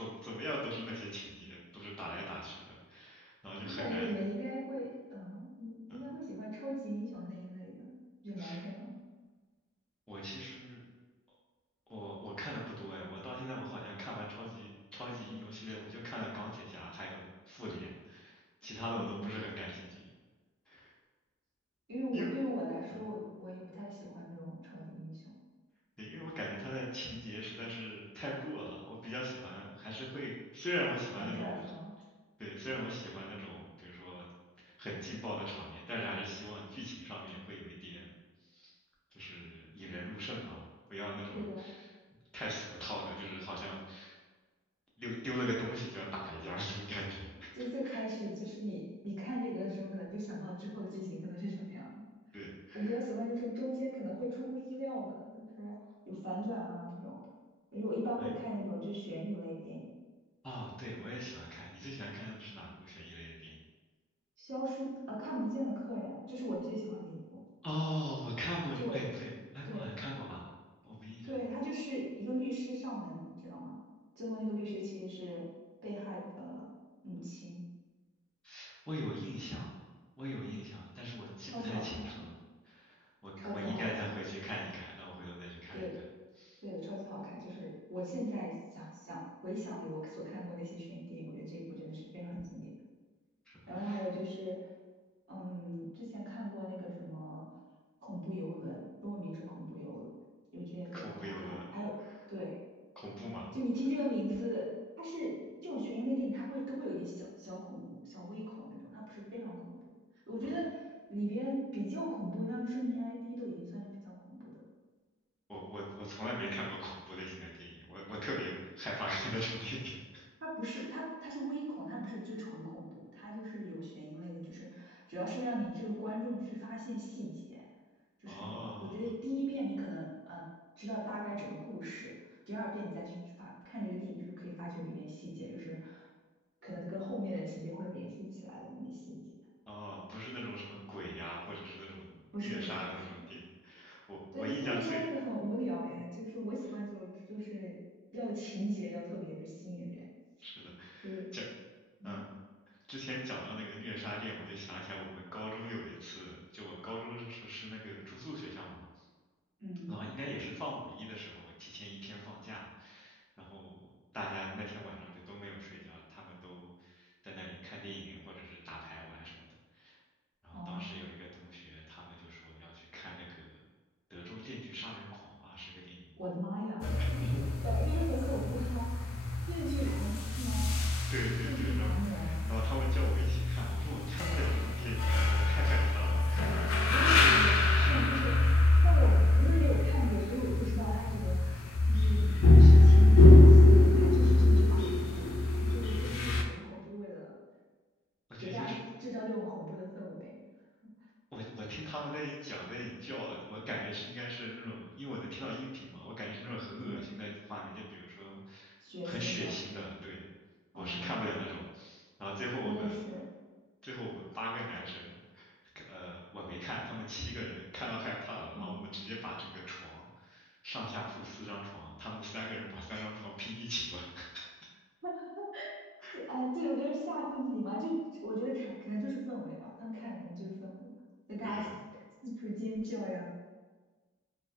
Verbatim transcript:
怎怎么样都是那些情节，都是打来打去的，然后就很难。那你们应该会，嗯，你应该会喜欢超级英雄那一类的，就是男生。我其实我我看的不多哎，我到现在我好像看完超级超级英雄系列，我就看了钢铁侠还有复联，其他的我都不是很感兴趣。因为我因为对于我来说，嗯，我我也不太喜欢这种超级英雄。对，因为我感觉他的情节实在是太过了，我比较喜欢，还是会，虽然我喜欢那反转种，是吗？对，虽然我喜欢那种，比如说很劲爆的场面，但是还是希望剧情上面会有一点，就是引人入胜吧，不要那种是的，太俗套的，就是好像丢丢了个东西就要打一架那种感觉。就最开始就是你你看这个的时候，可能就想到之后的剧情可能是什么样的。对，我比较喜欢这种中间可能会出乎意料的，就是有反转啊这种。而且我一般会哎，看那种就悬疑类电影，啊，对，我也喜欢看。你最喜欢看的是哪部悬疑类的电影？消失呃看不见的客人，这是我最喜欢的一部。哦，我看过，哎，就对，哎，我好像对看过吧，我没印象。对，他就是一个律师上门，你知道吗？最后那个律师其实是被害的母亲，我有印象，我有印象，但是我记不超级太好看，清楚了。我超级我应该再好看。回去看一看，那我回头再去看一对看。对，超级好看。就是我现在想想回想里我所看过那些悬疑电影，我觉得这一部真的是非常经典。是的，然后还有就是，嗯，之前看过那个什么恐怖游轮，中文名是恐怖游轮，我觉得也非恐常好看。怖游轮，还有，对，恐怖吗？就你听这个名字，它是这种悬疑类电影，它会都会有一点小小恐怖、小微恐那种，它不是非常恐怖。我觉得里边比较恐怖，像知名 I D 都已经算是比较恐怖的了。我我我从来没看过恐怖类型的电影，我我特别害怕看那种电影。它不是它它是微恐，它不是就纯恐怖，它就是有悬疑类的，就是主要是让你这个观众去发现细节。就是我觉得哦，第一遍你可能呃知道大概整个故事，第二遍你再去发看这个电影，就是可以发觉里面细节，就是可能跟后面的情节会联系起来的那些细节。哦，不是那种什么鬼呀，或者是那种不是不是虐杀的那不是，种电影。我我对，虐杀印象最，那个很无聊哎，就是我喜欢这种就是要情节要特别的吸引人，是的，就是讲，嗯。嗯。之前讲到那个虐杀电，我就想起来我们高中有一次，就我高中的时候是那个住宿学校嘛，然嗯后应该也是放五一的时候，提前一天放假，然后大家那天晚上就都没有睡觉，他们都在那里看电影或者是打牌玩什么的。然后当时有一哦。个同学，他们就说要去看那个《德州电锯杀人狂》啊，是个电影。我的妈呀，感觉很恐怖。电锯人是吗？对对对，电锯然后男人，然后他们叫我一起看，我说我看不了这种电影，我太害怕了。是吗？就是，但我因为没有看过，所以我不知道它这个就是故事情节的吸引，还是是真的是恐怖，还是就是这种恐怖为了我觉给大家得就是制造这种恐怖的氛围。我我听他们在那里讲，在那里叫，我感觉是应该是那种，因为我能听到音频嘛，我感觉是那种很恶嗯，心的画面，就比如说血很血腥的，腥的，对，我是看不了哦，那种。然后最后我我也们是，最后我们八个男生，呃，我没看，他们七个人看到害怕了，然后我嗯，们直接把整个床上下铺四张床，他们三个人把三张床拼一起了。这哎，对，我觉得吓自己嘛，就我觉得看可能就是氛围吧，他们看的可能就是氛围吧，就大家对，四处尖叫呀。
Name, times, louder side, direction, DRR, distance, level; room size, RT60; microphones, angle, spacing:
voice 1, 0.0-4.1 5.9-6.1 8.4-8.6 10.1-10.8 11.9-20.1 20.7-20.9 22.1-22.3 22.9-23.0 26.0-31.7 32.4-34.2 34.6-38.2 38.4-38.8 39.1-42.0 42.3-44.2 45.0-47.5 47.8-48.0 52.3-53.0 58.2-58.3 60.4-63.6 67.6-70.5 70.8-71.4 78.4-79.7 80.2-82.4 82.6-86.0 86.4-86.6 93.5-94.1 100.9-101.7 102.0-102.1 103.0-103.5 110.4-110.5 115.5-120.2 120.6-120.9 128.3-129.1 139.7-145.0 150.4-151.5 152.0-152.3 152.7-159.1 159.9-169.4 169.7-170.0 170.4-173.5 174.1-176.1 177.0-177.5 179.8-179.9 181.1-186.7 198.3-198.8 201.3-210.3 210.7-213.0 213.8-224.5 226.0-226.2 231.4-231.8, equal, 5° left, -6 dB, 0.5 m, -42 dB
voice 2, 3.7-7.9 8.2-8.9 18.9-19.3 21.9-25.2 31.2-31.9 41.3-41.6 47.5-52.0 52.7-57.2 57.7-59.8 64.4-67.4 68.8-69.0 69.6-69.9 71.2-73.8 74.2-75.4 75.8-76.7 77.0-77.6 81.4-82.2 83.4-84.1 85.7-86.0 86.6-92.7 93.7-94.6 95.3-97.5 98.0-100.1 100.5-102.0 102.3-102.6 103.5-109.6 110.3-114.6 120.4-127.6 128.2-130.4 130.8-132.1 132.5-136.1 136.6-139.2 142.3-143.0 144.3-147.8 148.1-150.0 151.0-151.3 152.0-152.2 159.6-160.0 170.5-171.0 176.2-177.1 177.6-179.1 179.5-180.7 181.4-182.5 186.8-188.4 188.8-197.3 198.4-200.4 206.8-207.1 208.8-209.5 210.7-211.1 212.6-213.3 218.5-218.8 222.9-223.0 225.0-225.7 226.1-230.9 231.3-231.6 232.2-233.2, equal, 60° right, -6 dB, 0.8 m, -39 dB
sound 1, 176.8-196.4, left 2 dB, 85° left, 0.3 m, -24 dB
2.3 x 2.2 x 2.5 m, 1.3 s
head